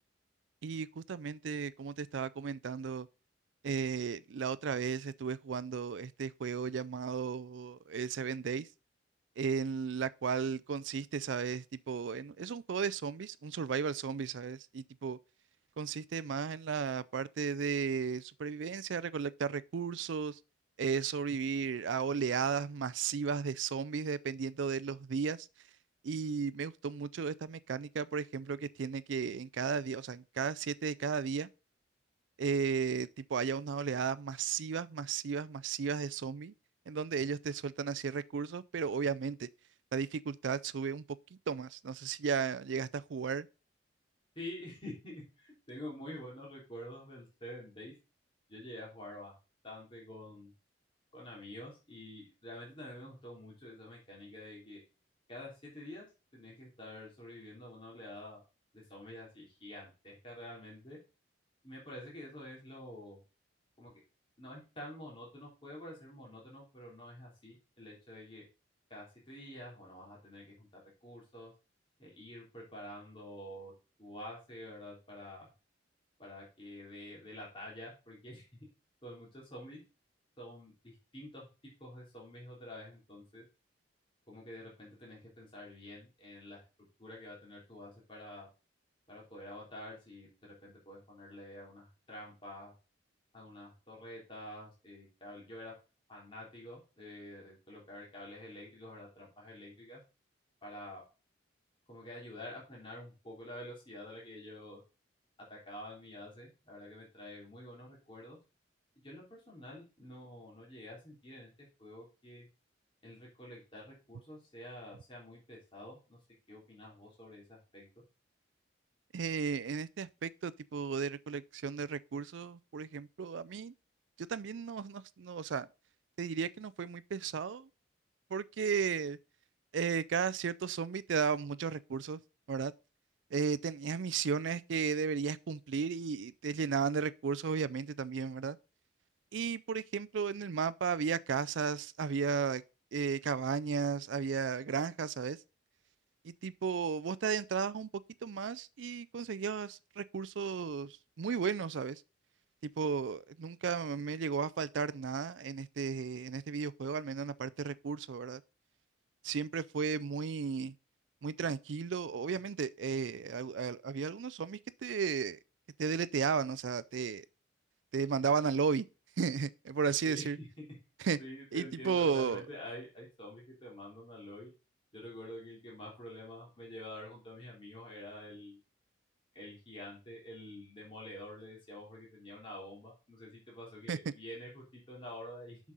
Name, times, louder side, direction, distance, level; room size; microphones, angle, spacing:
voice 1, 0.6-3.1 3.6-8.7 9.4-15.2 15.8-20.3 20.8-25.5 26.0-31.5 32.4-36.5 36.9-39.5 39.9-41.0 41.5-43.5 119.1-123.7 124.2-125.7 126.2-127.7 128.3-129.2 129.7-132.2 132.5-132.7 133.3-138.6 139.3-142.6 142.9-145.4 146.2-147.9 148.2-152.0 152.8-158.4 159.2-160.7 161.2-165.4 165.8-167.2 167.9-168.8 169.2-170.4 171.0-171.2 171.5-172.4 183.9-184.0, right 6 dB, 80° right, 0.4 m, -34 dB
voice 2, 44.3-47.9 48.5-49.4 49.6-50.5 51.1-54.8 55.3-56.0 56.3-58.4 58.7-61.0 61.6-63.2 63.8-63.9 64.4-68.4 68.9-70.7 71.0-71.5 72.0-73.7 74.0-75.5 76.2-78.6 79.0-79.8 80.4-81.5 81.8-83.4 84.3-86.6 87.0-88.5 89.1-92.7 93.3-95.7 96.1-100.0 100.6-101.0 101.9-104.8 105.5-108.4 109.0-112.5 113.0-116.2 116.5-118.0 170.0-170.7 171.2-174.5 174.9-178.6 179.3-185.6, left 1 dB, 30° left, 3.2 m, -48 dB
7.4 x 6.2 x 4.0 m
head